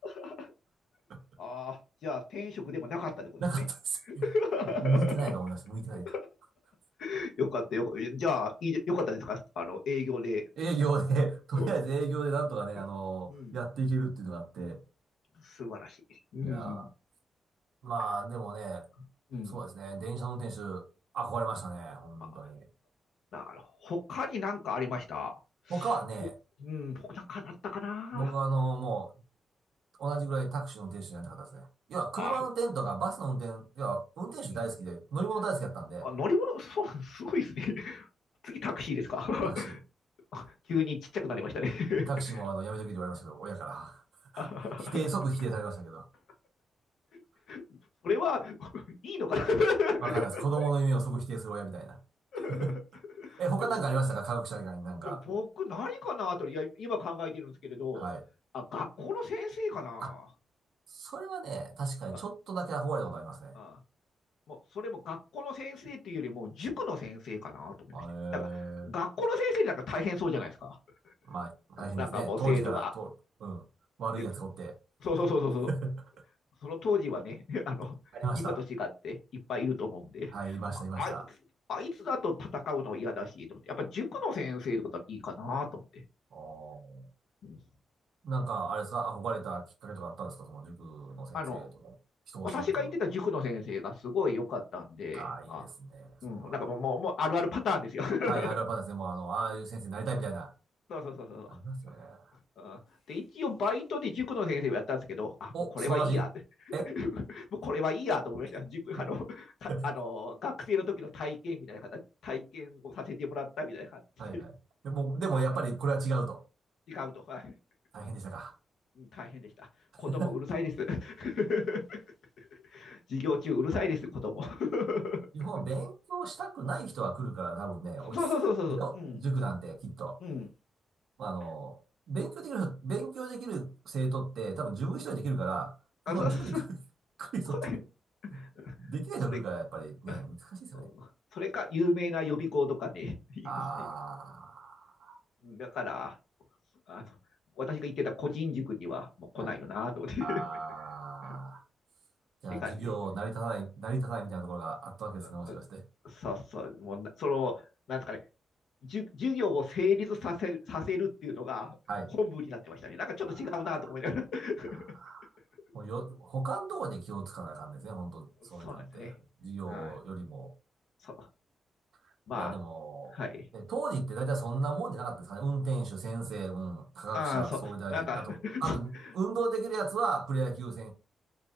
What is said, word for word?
ああ、じゃあ転職でもなかったってことなかっですね。たです。向いてないと思います。向いてないと。よかったよ。じゃあ、いいで、よかったですかあの、営業で。営業で、とりあえず営業でなんとかね、あの、うん、やっていけるっていうのがあって。素晴らしい。いや、うん、まあ、でもね、うん、そうですね、電車の運転手、憧れましたね、本当に。だから、他に何かありました？他はね、うん、僕なんかだったかな。僕はあの、もう、同じぐらいタクシーの運転手になりたかったですね。いや、車の運転とかバスの運転、いや、運転手大好きで、乗り物大好きだったんで。あ、乗り物、そう、すごいですね。次タクシーですか？急にちっちゃくなりましたね。タクシーもあのやめときって言われましたけど、親から。否定、即否定されましたけど。それはいいのかな？わかんないです。子供の夢を即否定する親みたいな。え、他何かありましたか？科学者以外になんか。僕、何かなと、いや、今考えてるんですけれど、はい、あ、学校の先生かな。それはね、確かにちょっとだけ憧れたことありますね。ああ、もうそれも学校の先生っていうよりも塾の先生かなと思いました。だから学校の先生なんか大変そうじゃないですか。まあ、大変ですね。なんかもう生徒が、うん、悪いやつおって。そうそうそうそうそう。その当時はね、あの、今と違っていっぱいいると思うんで。はい、いました、いました。あいつだと戦うの嫌だし、と思って、やっぱり塾の先生とかいいかなと思って。なんか、あれさ、憧れたきっかけとかあったんですか、その塾の先生とか。私が言ってた塾の先生がすごい良かったんで。ああ、いいですね。うん、なんかもう、もう、あるあるパターンですよ。はい、あるあるパターンですね。もう、あの、ああいう先生になりたいみたいな。そうそうそうそう。ありますよね。で、一応、バイトで塾の先生をやったんですけど、あ、これはいいやって。もうこれはいいやと思いました。塾、あの、あの、学生の時の体験みたいな形、体験をさせてもらったみたいな感じ。はいはい。でも、でもやっぱりこれは違うと。違うと。はい。大変でしたか？大変でした。子供うるさいです。授業中うるさいです、子供。日本勉強したくない人が来るから多分ね、そうそうそうそう。塾なんてきっと。うん。あの、勉強できる、勉強できる生徒って多分自分一人できるから、あの、クイズってできない人がいるからやっぱりね、難しいですよね。それか有名な予備校とかで。ああ。だから、あの、私が言ってた個人塾にはもう来ないよなと思って。ああ。じゃあ授業成り立たない、成り立たないみたいなところがあったわけですね、もしかして。そうそう、もう、その、なんですかね、授業を成立させ、させるっていうのが本部になってましたね。なんかちょっと違うなと思いながら。もうよ、他のところで気をつかなあかんですね、本当そういうのって。授業よりも。そう。まあでも、はい、当時って大体そんなもんじゃなかったですかね。運転手、先生、うん、科学者、総理大臣。あと、運動できるやつはプロ野球選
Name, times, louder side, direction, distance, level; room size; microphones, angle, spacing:
voice 1, 0.0-0.5 1.4-3.6 4.1-5.3 5.9-6.3 7.0-10.4 11.5-11.7 13.3-13.6 15.4-16.9 19.3-19.6 23.3-25.3 25.7-25.9 26.6-28.4 32.2-32.4 36.0-38.1 38.4-39.8 40.3-42.4 44.4-45.0 47.1-47.2 47.5-47.6 48.0-50.7 52.3-52.7 53.2-53.8 55.0-58.1 58.5-60.2 62.1-62.2 63.5-63.8 64.5-68.0 68.3-68.6 68.9-70.8 71.0-71.1 71.8-72.9 75.0-75.7 76.6-78.0 78.3-79.2 79.5-80.6 81.0-81.1 81.7-86.0 87.4-87.6 91.3-91.7 92.4-95.6 96.2-98.5 100.9-101.5 102.6-102.8 103.1-106.3 106.7-114.0 114.3-114.4 115.3-115.4 116.9-117.5 119.0-119.7 120.0-122.0 122.4-122.5 122.7-125.2 128.0-129.2 130.2-130.5 136.1-136.6 137.5-137.8 138.2-138.7 139.3-139.4 140.1-140.2 140.7-143.5 143.8-143.9 145.4-146.1 146.9-147.2 147.6-150.4 151.2-151.4 152.5-152.9 155.2-155.3 156.0-158.2 158.9-161.8 162.1-164.8 168.6-169.1 169.7-169.9 171.0-171.3 172.3-172.5 173.1-173.4 177.1-177.6 177.9-179.1, left 4 dB, 80° left, 1.2 m, -34 dB
voice 2, 3.4-4.2 4.8-6.1 10.6-14.8 16.4-16.9 17.8-18.9 19.5-20.8 21.1-22.6 25.7-26.3 28.1-29.1 30.0-36.1 39.4-39.5 42.1-44.0 44.3-44.5 44.9-46.1 50.0-52.0 52.5-52.7 53.4-55.2 57.9-58.2 60.0-60.1 60.9-63.6 67.9-68.9 71.3-73.1 73.4-73.6 74.0-74.7 75.7-75.9 78.1-78.6 80.3-81.2 86.3-87.1 88.2-91.9 92.3-92.6 95.1-96.7 98.3-100.5 101.5-102.2 105.5-106.3 106.7-106.9 108.9-109.0 109.7-109.8 114.2-114.5 114.8-116.4 117.9-118.5 120.1-120.3 125.3-128.2 128.8-130.2 131.2-131.8 132.1-135.7 136.1-136.6 137.2-137.8 138.3-138.4 138.8-140.9 143.4-145.1 149.4-149.5 150.2-151.6 152.4-155.8 161.9-162.1 163.3-163.4 165.0-165.2 165.7-169.1 169.4-170.5 172.3-173.2 173.5-180.9, right 4 dB, 85° right, 1.2 m, -34 dB
4.6 x 2.6 x 3.0 m
wide cardioid pair, 175°, 0 cm